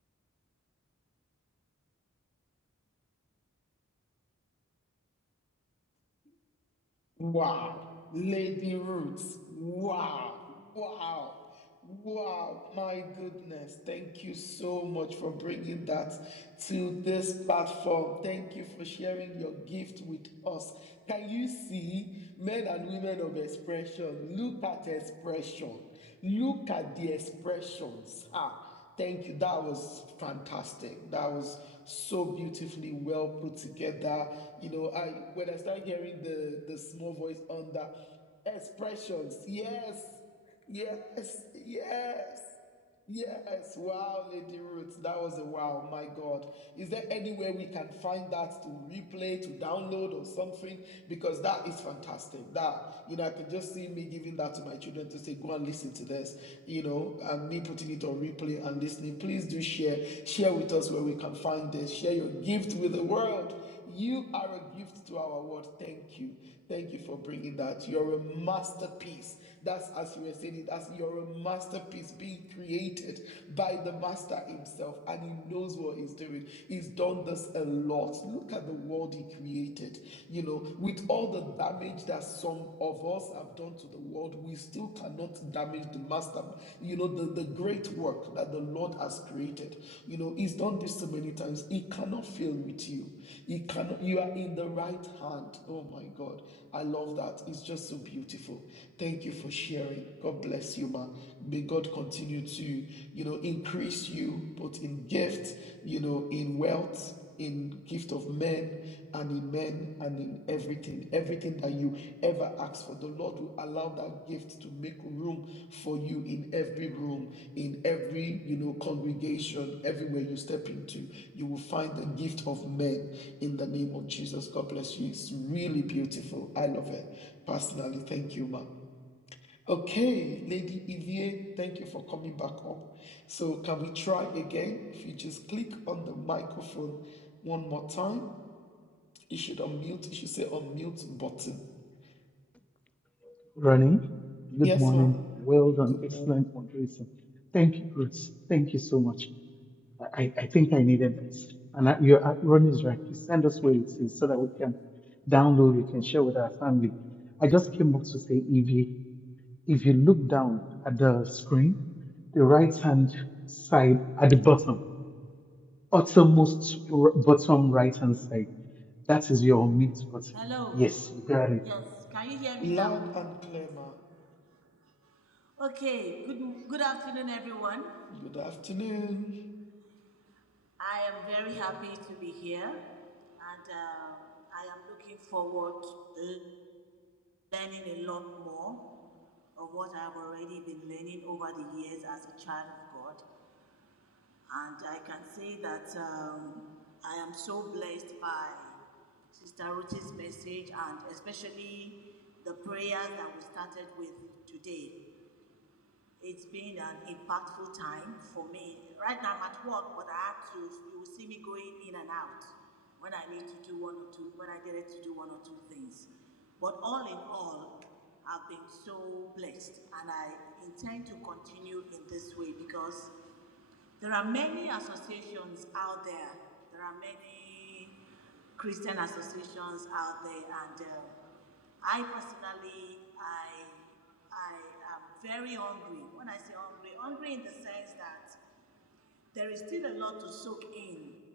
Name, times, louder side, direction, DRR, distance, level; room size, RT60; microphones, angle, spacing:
voice 1, 7.2-7.8 8.1-11.3 11.8-28.5 29.0-37.9 38.4-39.9 40.7-41.3 41.5-42.3 43.1-52.8 53.1-107.1 107.4-128.7 129.5-138.3 139.3-141.6 144.6-145.1 145.9-146.5 172.6-174.0 178.1-179.4, left 2 dB, 30° left, 8 dB, 1.5 m, -35 dB
voice 2, 143.6-144.1 144.5-145.1 145.5-145.9 146.3-146.9 147.5-149.3 150.0-151.1 151.7-153.0 153.3-154.8 155.3-156.9 157.4-158.9 159.7-161.8 162.3-163.2 163.7-164.8 165.9-168.5 169.1-170.2 170.7-170.9 171.2-171.6, left 1 dB, 5° left, 14 dB, 0.5 m, -23 dB
voice 3, 170.3-170.8 171.6-173.0 174.3-174.4 175.1-177.9 180.8-186.4 187.5-188.8 189.6-193.2 193.5-196.6 197.0-198.8 199.3-204.9 206.2-212.5 213.0-217.7 218.2-226.4 226.7-233.9 234.2-238.4 238.7-238.8 239.3-241.2, right 3 dB, 80° right, 7 dB, 2.1 m, -39 dB
29.0 x 19.0 x 7.9 m, 2.1 s
head